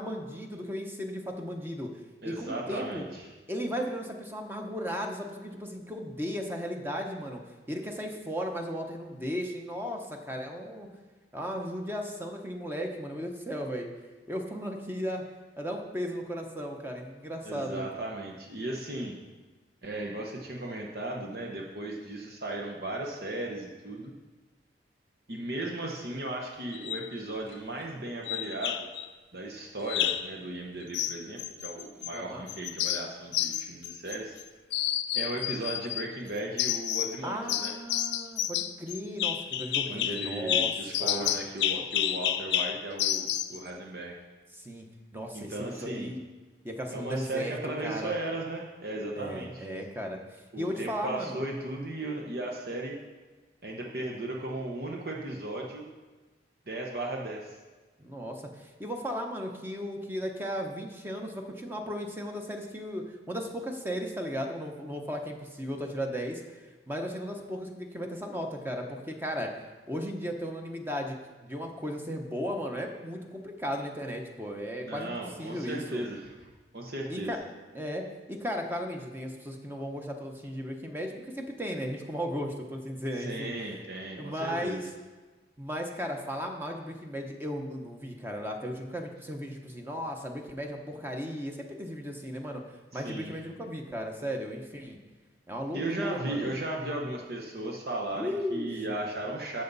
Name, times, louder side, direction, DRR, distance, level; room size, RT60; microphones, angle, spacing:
voice 1, 0.0-1.9 2.2-3.0 3.5-7.4 7.7-10.9 11.3-13.9 14.3-15.2 15.6-17.8 32.1-32.5 37.2-41.3 44.5-44.9 45.1-45.5 45.8-46.2 46.6-47.6 47.8-48.2 49.2-51.4 58.0-69.6 69.9-75.1 75.4-76.1 77.1-77.4 77.7-83.8 84.2-84.8 85.6-92.6 92.9-95.0 95.5-96.5 98.2-99.1, equal, 10° right, 3 dB, 0.9 m, -36 dB
voice 2, 2.2-3.3 17.4-19.2 19.8-24.1 25.3-28.9 29.3-34.4 35.1-37.7 39.9-44.1 45.3-46.1 46.9-49.7 50.5-52.9 53.6-55.9 56.7-57.6 74.8-76.3 76.7-77.4 83.1-84.8 92.9-93.3 95.7-99.6, right 1 dB, 55° right, -1 dB, 0.9 m, -36 dB
sound 1, 26.7-27.1 28.3-29.1 29.9-30.3 30.9-32.2 32.5-34.4 34.7-36.1 36.6-37.2 37.5-43.6, left 11 dB, 75° left, 0.5 m, -30 dB
12.5 x 6.8 x 4.1 m, 1.3 s
head